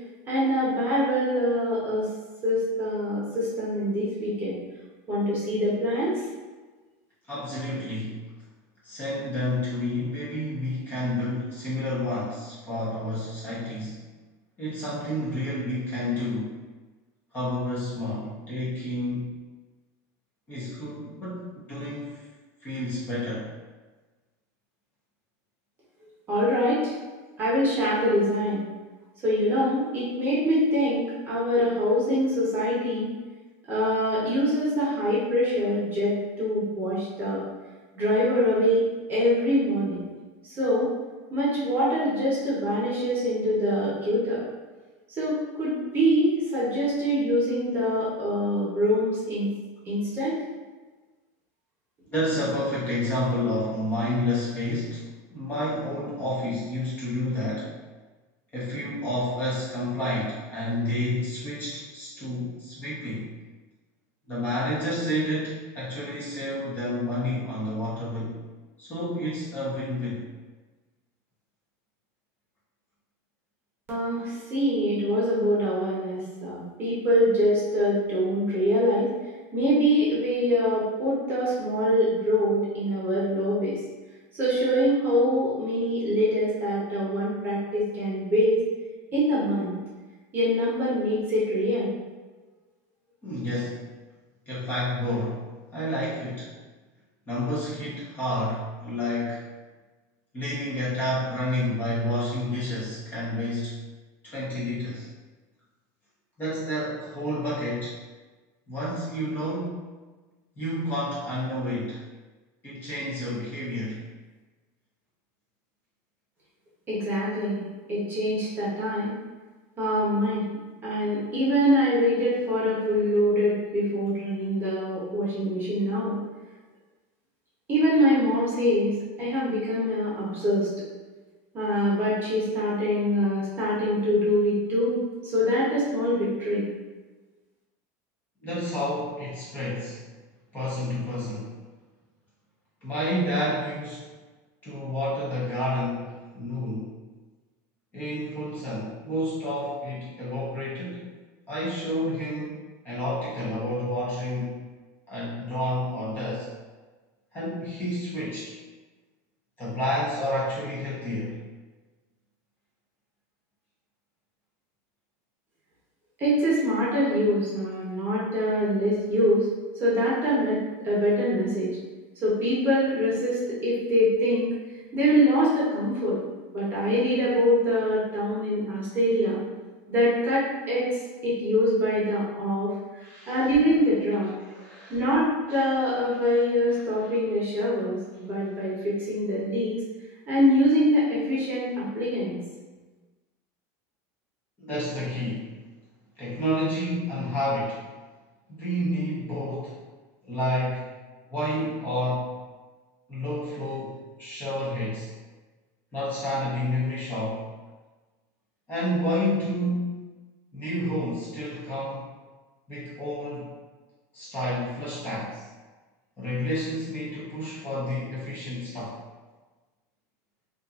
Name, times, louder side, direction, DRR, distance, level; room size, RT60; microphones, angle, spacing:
voice 1, 0.3-2.1 2.4-4.6 5.1-6.1 26.3-27.0 27.4-28.6 29.2-33.1 33.7-37.4 37.9-40.0 40.4-40.9 41.3-44.4 45.1-49.5 49.8-50.3 73.9-79.1 79.5-83.8 84.3-88.6 89.1-89.8 90.3-91.9 116.9-117.6 117.9-119.1 119.8-120.5 120.8-126.2 127.7-130.7 131.5-136.7 166.2-169.5 169.7-171.8 172.2-174.5 174.9-176.2 176.5-179.4 179.9-180.9 181.2-182.8 183.3-184.3 184.9-189.8 190.3-192.4, equal, 25° right, -8 dB, 0.9 m, -24 dB
voice 2, 7.3-8.2 8.8-14.0 14.6-16.5 17.3-19.3 20.5-22.2 22.6-23.5 52.1-55.0 55.3-57.7 58.5-63.3 64.3-68.4 68.8-70.2 93.2-93.8 94.5-95.4 95.7-96.5 97.3-99.4 100.3-103.8 104.2-105.1 106.4-108.0 108.7-109.9 110.6-112.0 112.6-114.0 138.4-140.0 140.5-141.5 142.8-144.1 144.6-146.9 147.9-151.0 151.5-154.5 155.1-156.5 157.3-158.5 159.6-161.4 183.0-183.5 184.5-185.0 194.6-195.5 196.2-197.9 198.5-199.8 200.2-200.9 201.3-202.3 203.1-205.1 205.9-207.5 208.7-210.0 210.5-212.1 212.7-213.5 214.1-215.5 216.2-219.0, left 1 dB, 20° left, -8 dB, 0.7 m, -30 dB
2.6 x 2.5 x 2.4 m, 1.3 s
supercardioid pair, 155°, 9 cm